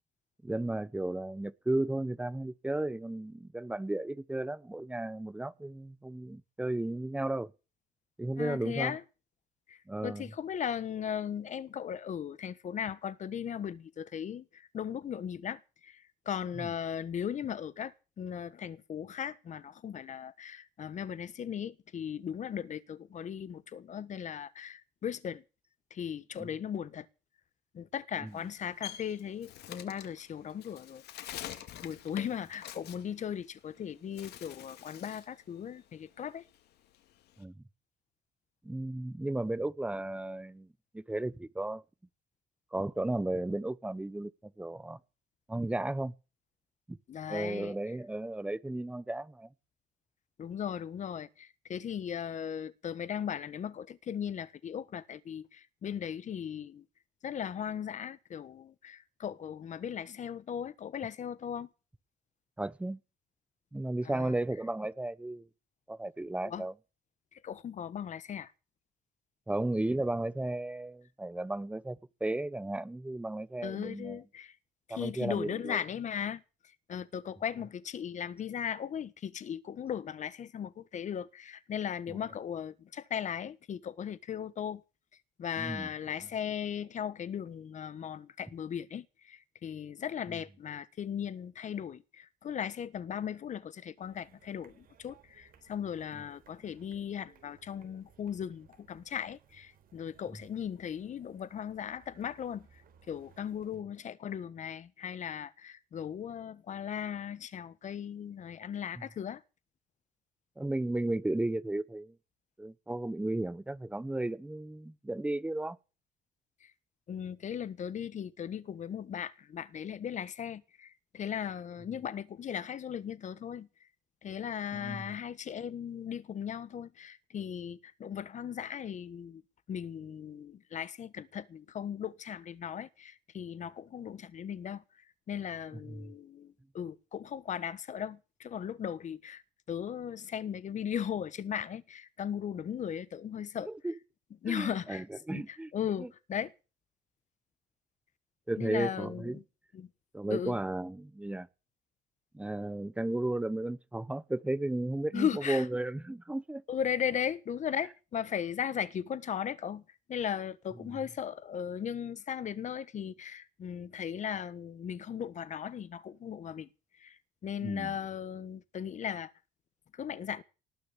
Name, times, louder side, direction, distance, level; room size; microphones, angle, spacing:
voice 1, 0.4-7.5 8.2-9.0 9.9-10.3 16.6-16.7 26.4-26.5 28.2-28.4 37.4-37.6 38.6-40.7 40.9-41.8 42.7-45.0 45.5-46.1 46.9-47.0 47.3-49.5 62.6-63.0 63.7-65.5 65.9-66.7 69.5-74.2 74.9-75.8 82.1-82.2 85.6-85.9 90.3-90.4 110.6-112.1 112.6-115.8 124.7-125.0 135.9-136.1 143.7-144.0 144.5-145.7 146.0-146.1 148.5-149.4 150.1-151.5 152.3-156.6 160.8-160.9 167.6-167.9, right 1 dB, 5° right, 0.7 m, -34 dB
voice 2, 8.4-9.0 9.7-25.4 25.9-27.1 27.7-31.0 31.8-36.4 47.1-47.7 50.4-56.8 57.2-61.7 64.0-64.4 66.4-66.6 67.3-68.5 73.6-74.6 74.9-76.4 76.9-84.8 85.4-102.8 103.1-109.4 116.6-116.7 117.1-123.9 124.2-129.4 129.7-134.8 135.3-139.4 139.7-143.7 144.4-145.0 145.3-146.5 148.6-149.4 149.7-149.9 150.3-150.6 155.1-155.7 156.7-159.8 160.1-166.7 167.0-169.3 169.9-170.4, left 8 dB, 45° left, 1.4 m, -37 dB
Bird, 28.3-33.8 34.1-35.4 35.7-37.4, left 12 dB, 75° left, 2.4 m, -46 dB
sound 1, 94.0-103.8, right 8 dB, 60° right, 3.6 m, -63 dB
19.0 x 6.5 x 9.8 m
cardioid pair, 110°, 17 cm